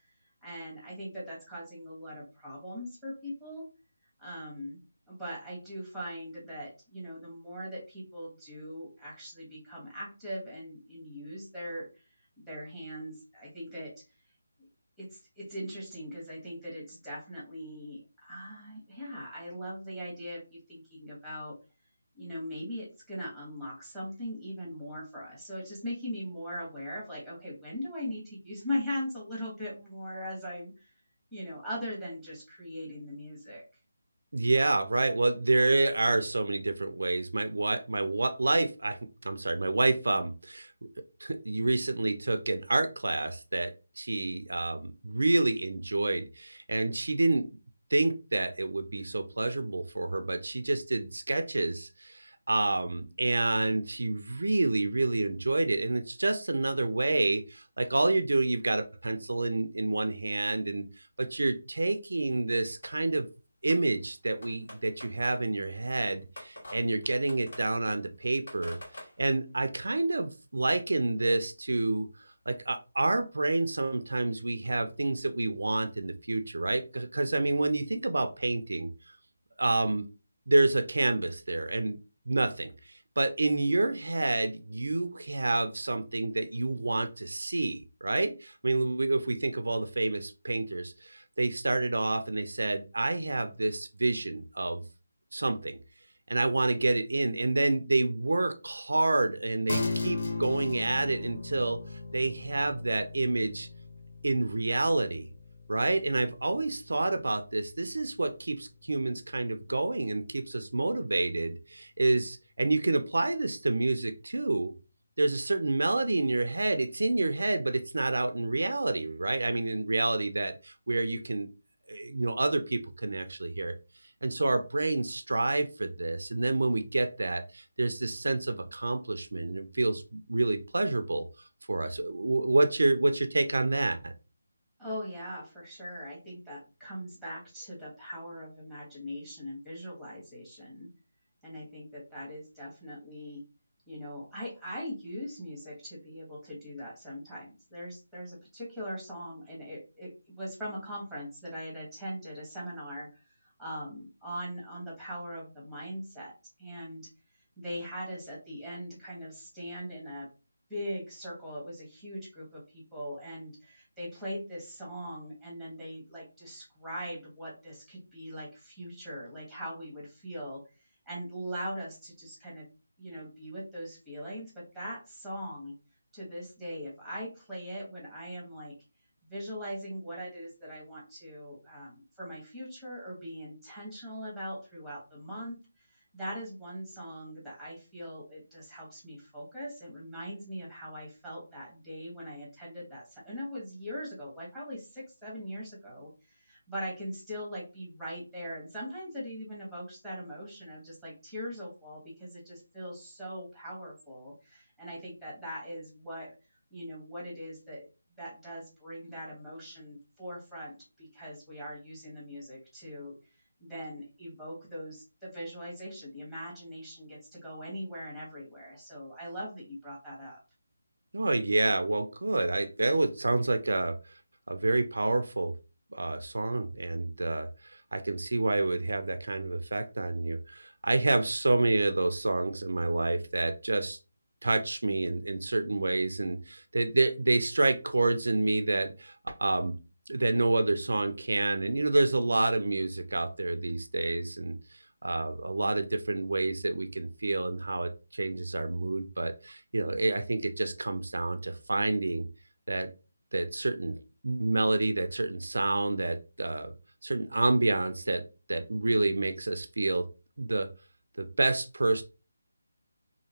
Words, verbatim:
And I think that that's causing a lot of problems for people. Um, but I do find that, you know, the more that people do actually become active and, and use their their hands, I think that it's it's interesting because I think that it's definitely uh, yeah, I love the idea of you thinking about, you know, maybe it's gonna unlock something even more for us. So it's just making me more aware of like, okay, when do I need to use my hands a little bit more as I'm, you know, other than just creating the music. Yeah, right. Well, there are so many different ways. My what my what life I I'm sorry, my wife um you recently took an art class that she um really enjoyed, and she didn't think that it would be so pleasurable for her, but she just did sketches, um and she really really enjoyed it. And it's just another way, like all you're doing, you've got a pencil in in one hand, and but you're taking this kind of image that we that you have in your head, and you're getting it down onto paper. And I kind of liken this to like uh, our brain. Sometimes we have things that we want in the future, right? Because I mean, when you think about painting, um, there's a canvas there and nothing. But in your head, you have something that you want to see, right? I mean, we- if we think of all the famous painters, they started off and they said, I have this vision of something and I want to get it in. And then they work hard and they keep going at it until they have that image in reality, right? And I've always thought about this. This is what keeps humans kind of going and keeps us motivated is, and you can apply this to music too. There's a certain melody in your head. It's in your head, but it's not out in reality, right? I mean, in reality that where you can, eh, you know, other people can actually hear it. And so our brains strive for this. And then when we get that, there's this sense of accomplishment and it feels really pleasurable for us. Wh- What's your what's your take on that? Oh, yeah, for sure. I think that comes back to the power of imagination and visualization. And I think that that is definitely, you know, I I use music to be able to do that sometimes. There's there's a particular song, and it it was from a conference that I had attended, a seminar um, on on the power of the mindset, and they had us at the end kind of stand in a big circle. It was a huge group of people, and they played this song and then they like described what this could be like future, like how we would feel, and allowed us to just kind of, you know, be with those feelings. But that song, to this day, if I play it when I am like visualizing what it is that I want to, um, for my future, or be intentional about throughout the month, that is one song that I feel it just helps me focus. It reminds me of how I felt that day when I attended that se and it was years ago, like probably six, seven years ago, but I can still, like, be right there, and sometimes it even evokes that emotion of just, like, tears will fall because it just feels so powerful. And I think that that is what, you know, what it is that that does bring that emotion forefront, because we are using the music to then evoke those, the visualization, the imagination gets to go anywhere and everywhere. So I love that you brought that up. Oh yeah, well, good. I that would sounds like a a very powerful uh, song, and uh, I can see why it would have that kind of effect on you. I have so many of those songs in my life that just touch me in, in certain ways, and they, they they strike chords in me that um, that no other song can. And you know, there's a lot of music out there these days, and uh, a lot of different ways that we can feel and how it changes our mood, but you know, eh, I think it just comes down to finding that that certain melody, that certain sound, that uh, certain ambiance that that really makes us feel the the best person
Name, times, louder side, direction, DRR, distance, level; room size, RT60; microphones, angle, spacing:
voice 1, 0.4-3.7 4.2-4.8 5.1-11.9 12.4-13.9 14.6-14.7 15.0-21.6 22.1-30.9 31.3-33.6 134.8-140.9 141.4-143.4 143.9-153.2 153.6-156.3 156.6-157.1 157.6-160.3 160.7-170.6 171.1-172.7 173.0-175.7 176.1-178.7 179.2-206.3 206.7-207.9 208.2-213.1 213.6-220.4, equal, ahead, -6 dB, 1.2 m, -40 dB
voice 2, 34.3-40.7 41.2-43.7 44.0-47.5 47.9-60.8 61.2-63.3 63.6-68.8 69.2-72.1 72.5-78.9 79.6-80.1 80.5-82.0 82.3-94.8 95.3-95.8 96.3-101.8 102.1-103.7 104.2-105.3 105.7-114.7 115.2-121.5 121.9-123.8 124.2-131.2 131.7-134.1 221.1-224.0 224.5-225.5 225.9-234.0 234.4-239.8 240.1-244.5 245.0-252.3 252.7-252.9 253.3-254.0 254.2-256.7 257.0-258.2 258.5-260.0 260.4-260.7 261.2-262.0, right 2 dB, 80° right, 9 dB, 0.4 m, -28 dB
sound 1, 62.5-63.2 63.7-69.8 70.7-70.8 71.0-71.1 71.6-71.7 73.0-73.1 73.6-73.7 75.1-75.2 76.1-76.2, left 1 dB, 65° left, 1.8 m, -50 dB
sound 2, 99.7-109.4, left 3 dB, 45° left, 0.6 m, -38 dB
2.8 x 2.7 x 2.8 m, 0.31 s
figure-of-eight pair, 165°, 0 cm